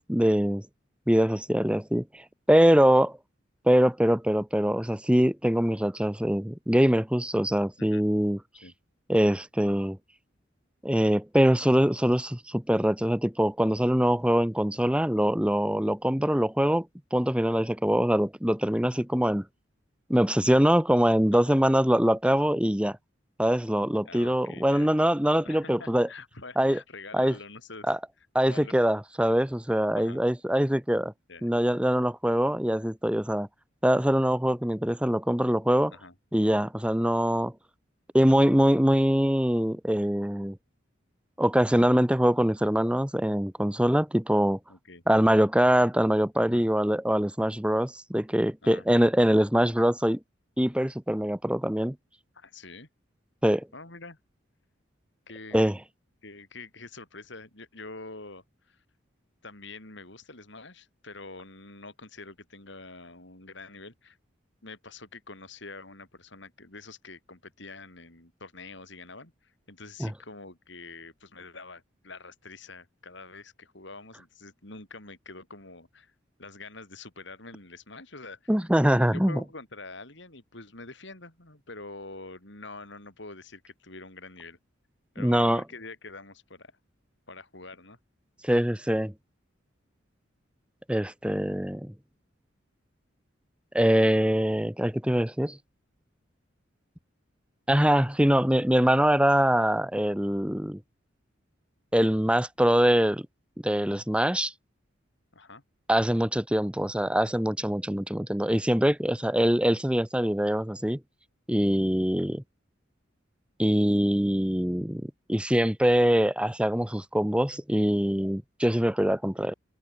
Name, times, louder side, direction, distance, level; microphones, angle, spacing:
voice 1, 0.1-0.6 1.1-3.2 3.7-8.4 9.1-10.0 10.8-16.9 17.1-19.4 20.1-23.0 23.4-26.1 26.6-26.8 27.1-27.3 27.9-28.0 28.3-31.1 31.4-33.5 33.8-35.9 36.3-37.5 38.1-40.6 41.4-44.6 45.1-50.2 50.6-51.9 53.4-53.7 55.5-55.8 70.0-70.1 78.5-79.4 85.2-85.6 88.4-89.1 90.9-91.9 93.7-95.6 97.7-100.8 101.9-103.2 103.6-104.5 105.9-111.0 111.5-112.4 113.6-115.0 115.3-119.5, equal, 5° right, 1.3 m, -23 dB
voice 2, 24.1-24.9 25.4-28.0 28.4-28.8 30.0-30.2 31.3-31.5 35.9-36.1 44.7-45.0 46.4-46.6 48.6-49.1 52.3-52.9 53.7-54.2 55.3-55.6 56.2-58.8 59.4-64.2 64.6-76.1 76.4-78.5 79.0-84.6 85.1-86.7 87.3-88.0 105.3-105.6, left 3 dB, 65° left, 5.5 m, -45 dB
head